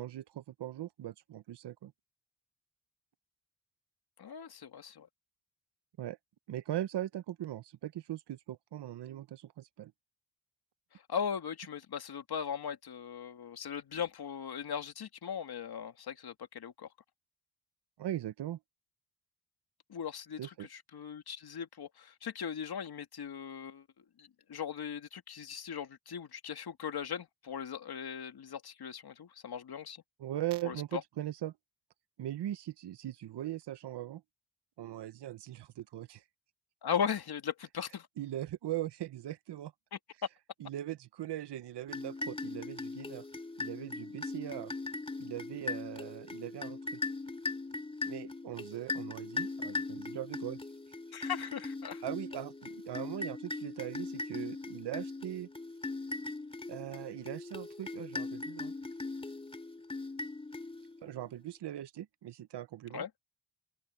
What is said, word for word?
manger trois fois par jour, bah, tu prends plus ça, quoi. Ouais, c'est vrai, c'est vrai. Ouais, mais quand même, ça reste un complément. C'est pas quelque chose que tu peux prendre en alimentation principale. Ah ouais, bah, oui, tu m'ét bah, ça doit pas vraiment être, heu, ça doit être bien pour, heu, énergétiquement, mais heu, c'est vrai que ça doit pas caler au corps, quoi. Ouais, exactement. Ou alors c'est des Tout à trucs que fait. tu peux utiliser pour je sais qu'il y avait des gens, ils mettaient, heu, i genre des des trucs qui existaient, genre du thé ou du café au collagène pour les ar les les articulations et tout, ça marche bien aussi, pour Ouais, le mon pote, sport. il prenait ça. Mais lui, si tu si tu voyais sa chambre avant, on aurait dit un dealer de drogue. Ah ouais? Il y avait de la poudre partout? Il avait ouais, ouais, exactement. Il avait du collagène, il avait de la prot, il avait du gainer, il avait du B C A A, il avait, heu, il avait un autre truc. Mais on faisait on aurait dit un un dealer de drogue. Ah oui, à un à un moment, il y a un truc qui lui est arrivé, c'est qu'il a acheté, heu, il a acheté un truc, oh, je me rappelle plus le nom. Enfin, je me rappelle plus ce qu'il avait acheté, mais c'était un Ouais. complément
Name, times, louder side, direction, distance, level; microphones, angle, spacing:
voice 1, 0.0-1.9 6.0-6.2 6.5-9.9 18.0-18.6 20.4-20.7 30.2-31.5 32.2-34.2 34.8-36.2 38.2-39.7 40.6-43.3 43.6-44.7 45.2-47.0 48.1-50.6 52.0-55.5 56.7-58.7 61.0-63.0, right 13 dB, 80° right, 1.0 m, -40 dB
voice 2, 4.2-5.1 10.9-16.9 19.9-23.8 24.2-30.0 30.6-31.0 36.8-38.1 51.1-52.0 62.9-63.1, left 7 dB, 65° left, 2.4 m, -38 dB
sound 1, 41.9-61.1, left 3 dB, 15° left, 2.5 m, -40 dB
cardioid pair, 70°, 41 cm